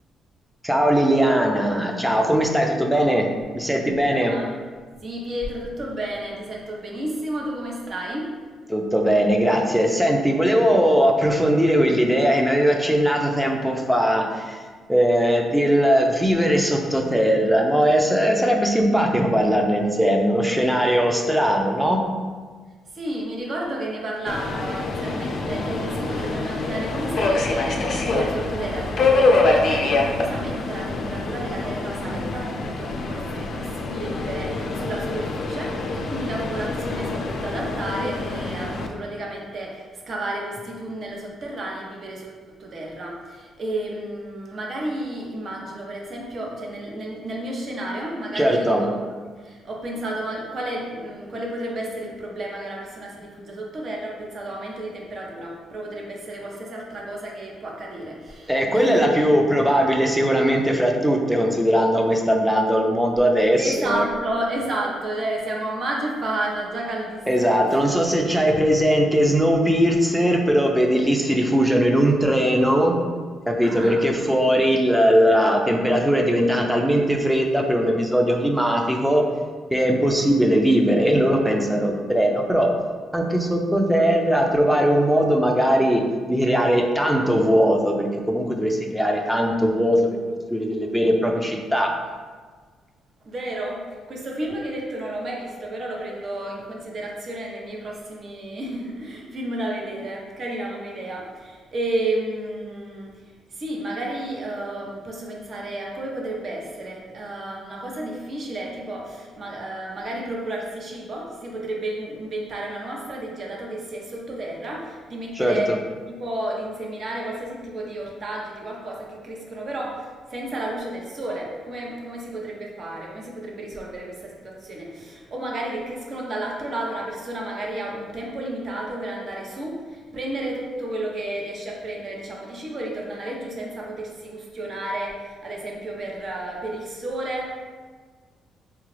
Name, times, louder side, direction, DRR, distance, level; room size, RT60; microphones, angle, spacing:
voice 1, 0.6-3.3 3.5-4.3 8.7-14.6 14.9-22.0 48.3-48.8 58.5-64.0 67.3-73.0 73.5-79.2 79.7-82.7 83.1-90.0 90.5-91.9 115.3-115.8, equal, 5° right, 1 dB, 0.5 m, -20 dB
voice 2, 5.0-8.3 22.9-49.0 49.4-59.4 63.6-67.6 68.5-68.6 73.6-74.0 93.2-93.8 94.1-103.1 103.5-137.5, right 1 dB, 50° right, -2 dB, 0.8 m, -31 dB
Subway metro underground, 24.3-38.9, left 2 dB, 60° left, 0.4 m, -25 dB
3.9 x 2.3 x 3.2 m, 1.5 s
cardioid pair, 90°, 0 cm